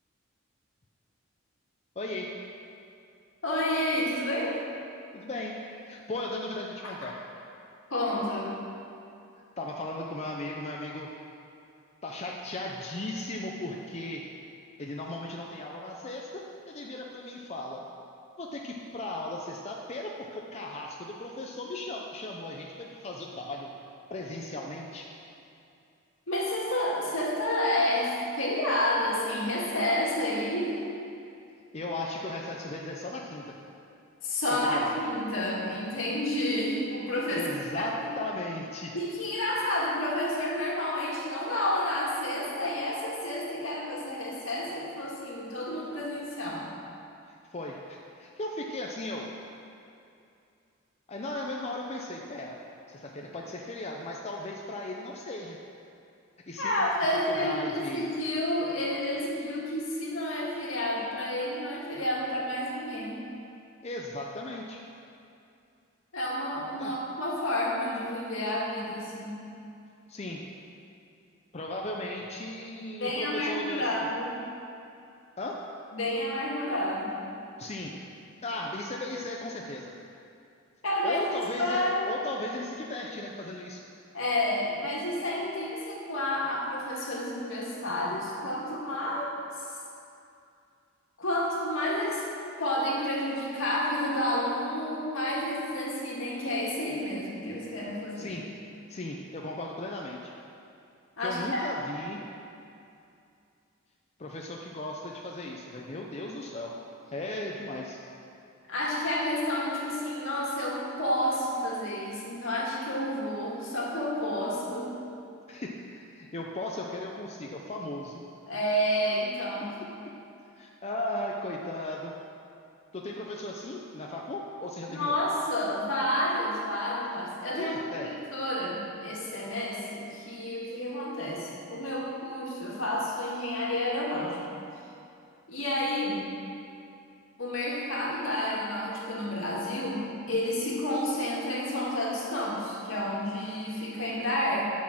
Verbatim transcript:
Oiê, Oi, e aí, tudo bem? tudo bem? Pô, eu tenho novidade pra te contar. Conta. Tava falando com meu amigo, meu amigo tá chateadíssimo porque ele normalmente não tem aula na sexta. Ele vira pra mim e fala: Vou ter que ir pra aula sexta-feira porque o carrasco do professor me cham- chamou a gente pra ir fazer o trabalho presencialmente. Mas sexta, sexta é feriado, assim, recesso aí. Eu acho que o recesso deles é só na quinta, Só quinta de na aula. quinta, entendi. O professor. Exatamente. E que engraçado, o professor normalmente não dá aula na sexta, e essa sexta que era pra ser recesso, ele falou assim: todo mundo presencial. Foi. Que eu fiquei assim, eu. Aí na mesma hora eu pensei, pera, sexta-feira pode ser feriado, mas talvez pra ele não seja. E se na Às vezes ele faculdade, decidiu, ele decidiu que se não é feriado pra ele, não é feriado pra mais ninguém. exatamente. É uma, uma, uma forma de viver a vida, assim. Sim, provavelmente o Bem professor olhou assim, amargurado. hã? Bem amargurado. Sim. Ah, isso é, isso é com certeza. Cara, Ou mas isso talvez, é- ou é, talvez ele se diverte, né, fazendo isso. é, mas isso é intrínseco a, a professores universitários. Quanto mais, quanto mais eles podem prejudicar a vida do aluno, mais eles decidem que é isso aí mesmo que eles querem fazer. Sim, sim, eu concordo plenamente. Que eu Acho que nunca é. vi professor que gosta de fazer isso, velho. Meu Deus do céu. É demais. Acho que é a questão de tipo assim, nossa, eu posso fazer isso, então acho que eu vou, só que eu posso. Eu posso, eu quero, eu consigo. É o famoso. É, então. Ai, coitado. Tu tem professor assim na facul? Ou você já terminou? Nossa, vários, vários, vários. Eu tenho uma Eita, é. professora esse semestre que o que que acontece? O meu curso eu faço engenharia aeronáutica. E aí, o mercado da aeronáutica no Brasil, ele se concentra em São José dos Campos, que é onde fica a Embraer.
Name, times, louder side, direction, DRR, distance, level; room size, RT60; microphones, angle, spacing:
voice 1, 2.0-2.3 5.1-5.6 5.9-7.1 9.6-11.1 12.0-14.2 14.8-17.8 18.4-23.7 24.1-25.1 31.7-33.4 34.7-34.9 37.3-38.9 47.5-49.2 51.1-52.5 52.9-55.6 56.5-56.9 57.3-58.1 63.8-64.8 66.8-66.9 70.1-70.4 71.5-73.8 75.4-75.6 77.6-77.9 78.4-79.9 81.0-83.8 98.2-98.4 98.9-100.3 101.2-102.2 104.2-106.7 107.1-108.0 115.5-118.2 120.6-122.1 122.9-125.1 127.5-128.1, left 1 dB, 35° left, -1 dB, 0.6 m, -36 dB
voice 2, 3.4-4.6 6.8-7.1 7.9-8.6 26.3-30.8 34.2-37.5 37.7-38.1 38.9-46.7 56.6-63.2 66.1-69.5 73.0-74.4 75.9-77.2 80.8-82.1 84.1-89.3 91.2-92.3 92.6-98.4 101.2-101.7 108.7-115.0 118.5-119.8 124.9-134.6 135.5-136.3 137.4-144.6, left 1 dB, 80° left, -4 dB, 2.0 m, -30 dB
9.8 x 6.3 x 5.9 m, 2.6 s
head